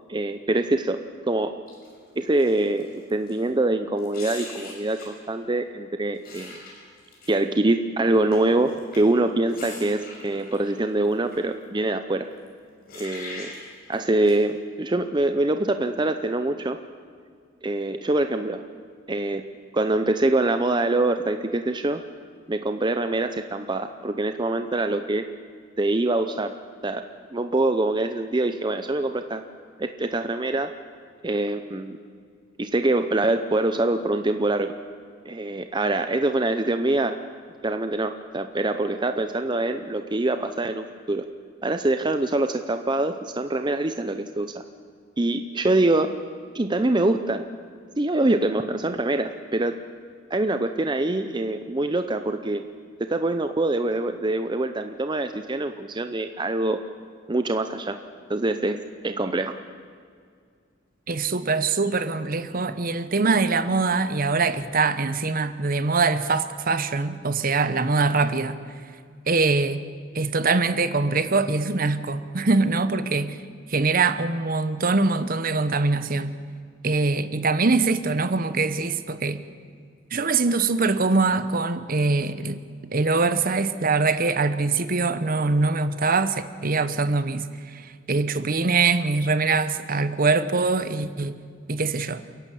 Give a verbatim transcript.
Eh, pero es eso, como ese sentimiento de incomodidad y comodidad constante entre eh, que adquirir algo nuevo que uno piensa que es eh, por decisión de uno, pero viene de afuera. Eh, hace, yo me, me lo puse a pensar hace no mucho. Eh, yo, por ejemplo, eh, cuando empecé con la moda del oversize y qué sé yo, me compré remeras estampadas, porque en ese momento era lo que se iba a usar. O sea, un poco como que en ese sentido dije, bueno, yo me compro esta, esta remera eh, y sé que la voy a poder usar por un tiempo largo. Eh, ahora, ¿esto fue una decisión mía? Claramente no. O sea, era porque estaba pensando en lo que iba a pasar en un futuro. Ahora se dejaron de usar los estampados y son remeras lisas lo que se usa. Y yo digo, y también me gustan. Sí, obvio que me gustan, son remeras, pero hay una cuestión ahí eh, muy loca porque se está poniendo un juego de, de, de vuelta en toma de decisión en función de algo mucho más allá. Entonces es, es complejo. Es súper, súper complejo. Y el tema de la moda, y ahora que está encima de moda el fast fashion, o sea, la moda rápida, eh, es totalmente complejo y es un asco, ¿no? Porque genera un montón, un montón de contaminación. Eh, y también es esto, ¿no? Como que decís, ok, yo me siento súper cómoda con eh, el, el oversize. La verdad que al principio no, no me gustaba, seguía usando mis eh, chupines, mis remeras al cuerpo y, y, y qué sé yo.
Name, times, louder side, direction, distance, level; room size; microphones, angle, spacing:
voice 1, 0.1-1.0 1.3-1.5 2.2-6.6 7.3-12.3 13.0-13.5 13.9-16.8 17.6-18.6 19.1-19.4 19.7-22.0 22.5-25.2 25.8-26.5 26.8-27.1 27.3-29.4 29.8-30.7 31.2-32.0 32.6-34.7 35.3-37.2 37.6-41.2 41.6-44.6 45.2-46.1 46.5-47.5 48.0-49.8 50.3-52.6 53.0-56.8 57.3-58.0 58.3-59.6, right 2 dB, 25° right, 0.6 m, -24 dB
sound 1, 1.7-2.0 2.3-3.5 4.0-5.2 6.2-7.3 8.1-11.4 12.5-12.6 12.9-13.9 14.2-14.4, left 2 dB, 50° left, 5.9 m, -41 dB
voice 2, 61.1-68.6 69.3-69.9 70.1-73.4 73.7-76.4 76.8-79.4 80.1-82.6 82.9-87.8 88.1-91.4 91.7-92.2, right 3 dB, 45° right, 0.9 m, -23 dB
29.0 x 11.5 x 8.5 m
head